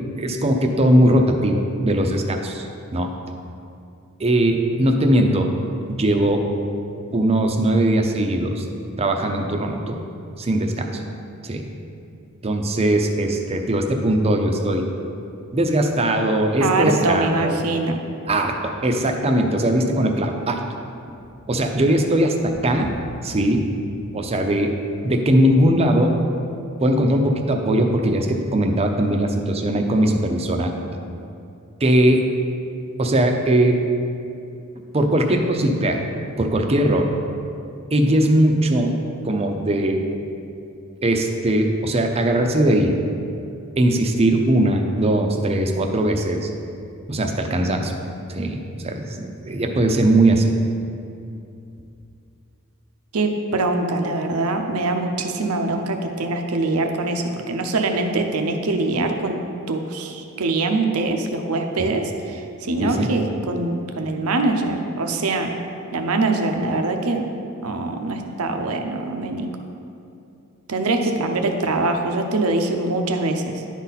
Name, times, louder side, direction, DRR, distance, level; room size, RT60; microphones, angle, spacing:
voice 1, 0.2-2.7 2.9-3.1 4.2-5.5 5.9-6.4 7.1-8.6 9.0-10.0 10.4-10.9 11.4-11.6 12.4-14.9 15.5-17.7 18.3-18.5 18.8-20.6 21.5-22.9 23.2-23.7 24.1-24.7 25.0-26.2 26.8-30.7 31.8-32.2 33.0-33.8 34.9-36.0 36.4-37.1 37.9-39.0 39.2-40.0 41.0-43.0 43.8-46.5 47.1-47.9 48.3-50.5 61.8-61.9 62.8-63.1, right 1 dB, 30° right, 3 dB, 0.6 m, -20 dB
voice 2, 16.6-18.0 53.1-65.5 65.9-67.2 67.6-69.5 70.7-73.6, right 2 dB, 80° right, 4 dB, 0.7 m, -23 dB
10.5 x 4.1 x 4.0 m, 2.6 s
head